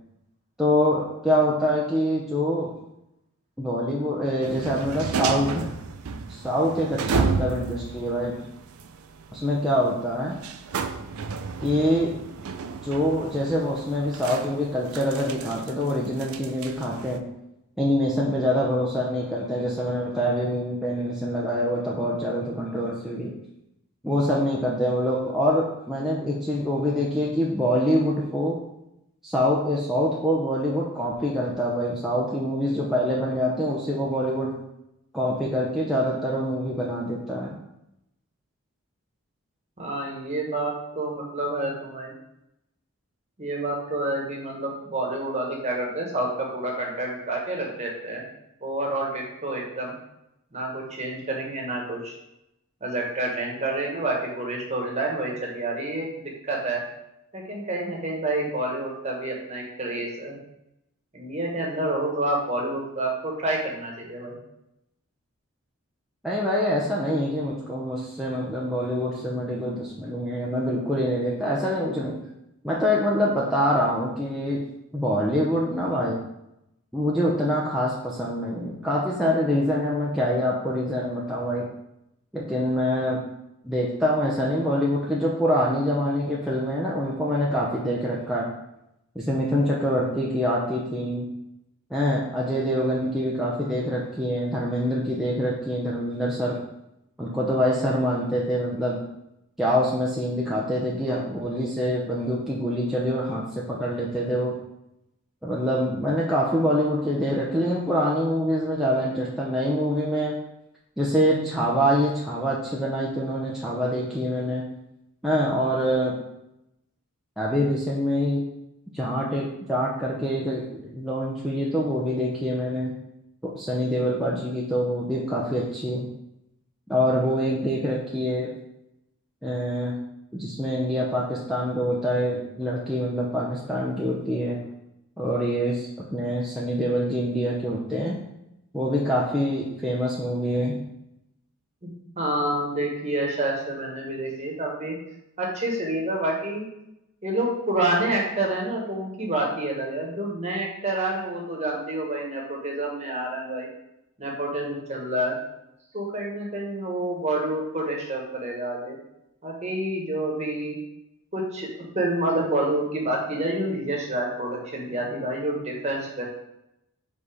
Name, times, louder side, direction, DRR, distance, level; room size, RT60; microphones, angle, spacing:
voice 1, 0.6-2.7 3.6-5.7 6.3-8.5 9.3-10.4 11.6-12.2 12.8-17.2 17.8-23.3 24.0-28.6 29.2-34.5 35.1-37.5 66.2-72.2 72.6-74.7 74.9-76.2 76.9-81.7 82.3-83.2 83.6-88.5 89.2-91.3 91.9-96.6 97.2-99.0 99.6-104.6 105.4-110.4 111.0-114.7 115.2-116.2 117.4-118.5 118.9-122.9 123.4-126.1 126.9-128.5 129.4-130.0 130.3-134.6 135.2-138.2 138.7-140.8, equal, ahead, -5 dB, 0.6 m, -25 dB
sound 1, 4.4-17.2, right 5 dB, 75° right, 0.4 m, -32 dB
voice 2, 39.8-42.1 43.4-48.2 48.6-49.9 50.5-52.2 52.8-56.8 57.3-60.4 61.1-64.3 141.8-145.0 145.4-146.7 147.2-153.7 154.2-155.3 155.9-159.0 159.4-160.8 161.3-166.3, right 1 dB, 30° right, -1 dB, 1.3 m, -28 dB
4.9 x 4.1 x 4.9 m, 0.84 s
head